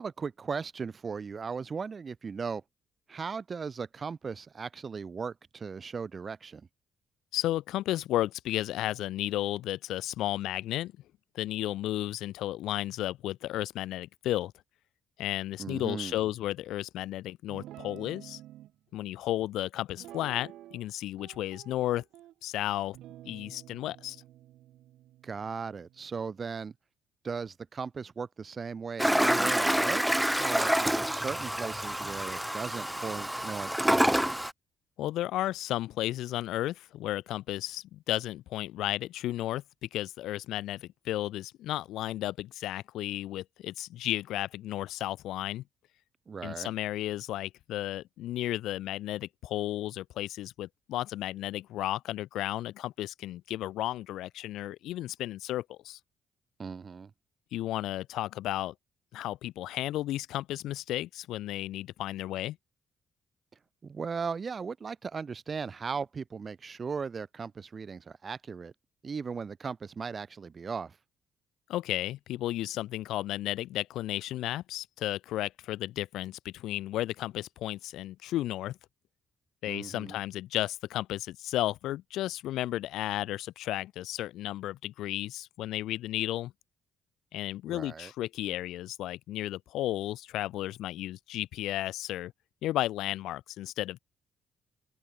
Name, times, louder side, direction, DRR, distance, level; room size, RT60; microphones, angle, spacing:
voice 1, 0.0-2.6 3.1-6.7 15.6-16.2 25.2-26.7 27.2-30.1 30.4-34.4 46.3-46.7 56.6-57.1 63.8-68.7 69.0-71.0 79.7-80.2 87.7-88.1, right 5 dB, 40° right, 7.4 m, -37 dB
voice 2, 7.3-10.9 11.3-14.5 15.2-18.4 18.9-22.0 22.4-23.0 23.2-24.2 35.0-45.6 46.4-56.0 57.5-58.7 59.1-62.6 71.7-78.8 79.6-86.5 87.3-92.3 92.6-94.0, left 14 dB, 85° left, 0.9 m, -33 dB
Guitar, 17.5-18.7 20.0-20.9 21.2-22.3 22.9-26.4, right 14 dB, 85° right, 3.9 m, -50 dB
Toilet flush, 29.0-34.5, equal, 5° right, 1.8 m, -27 dB
open air
cardioid pair, 90°, 0 cm